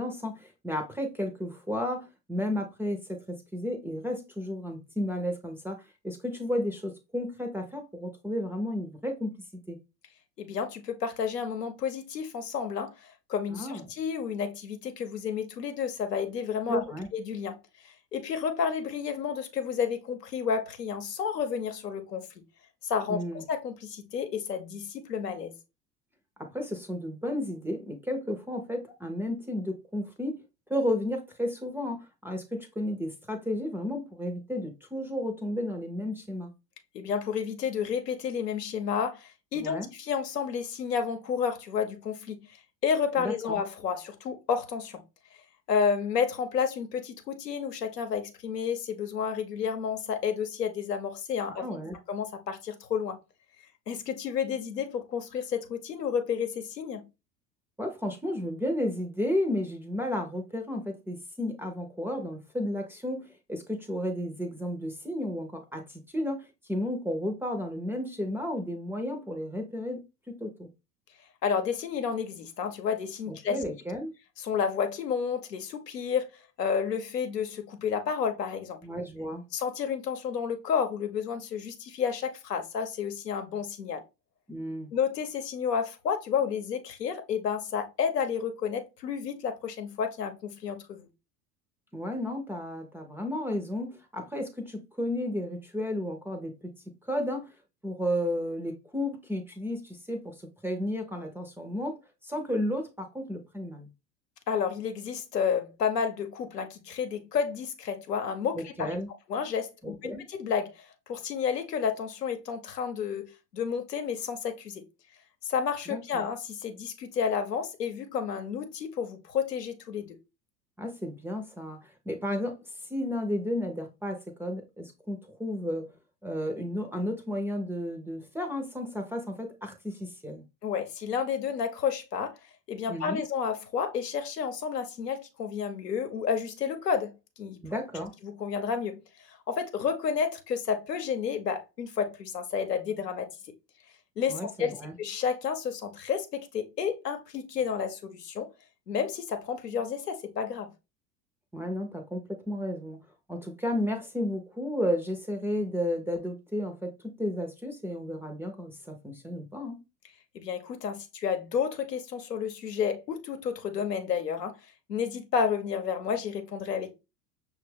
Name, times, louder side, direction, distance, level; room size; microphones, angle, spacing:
voice 1, 0.0-9.4 9.7-9.8 13.5-13.8 16.7-17.1 23.1-23.4 26.4-30.4 30.7-36.5 39.5-39.9 43.2-43.6 51.5-51.9 57.8-70.7 73.3-74.1 78.8-79.4 84.5-84.9 91.9-96.5 97.1-97.5 97.8-100.3 100.6-102.0 102.2-103.9 108.5-109.1 109.8-110.3 115.9-116.2 120.8-122.6 122.9-125.9 126.2-130.4 132.9-133.2 137.6-138.1 144.3-144.9 151.5-153.0 153.3-159.8, left 1 dB, 5° right, 0.5 m, -33 dB
voice 2, 10.4-16.8 17.1-17.6 17.8-22.3 22.8-25.5 36.9-42.4 42.8-45.0 45.7-51.6 52.1-53.2 53.9-57.0 71.4-73.6 74.4-78.8 79.5-84.0 84.9-91.1 104.5-108.9 109.3-114.8 115.4-120.2 130.6-132.4 132.7-137.1 137.4-137.6 138.2-139.0 139.3-143.3 144.2-144.7 145.0-148.5 148.9-150.7 160.3-164.5 164.9-166.9, left 7 dB, 80° left, 0.9 m, -31 dB
5.8 x 2.4 x 3.3 m
figure-of-eight pair, 80°, 48 cm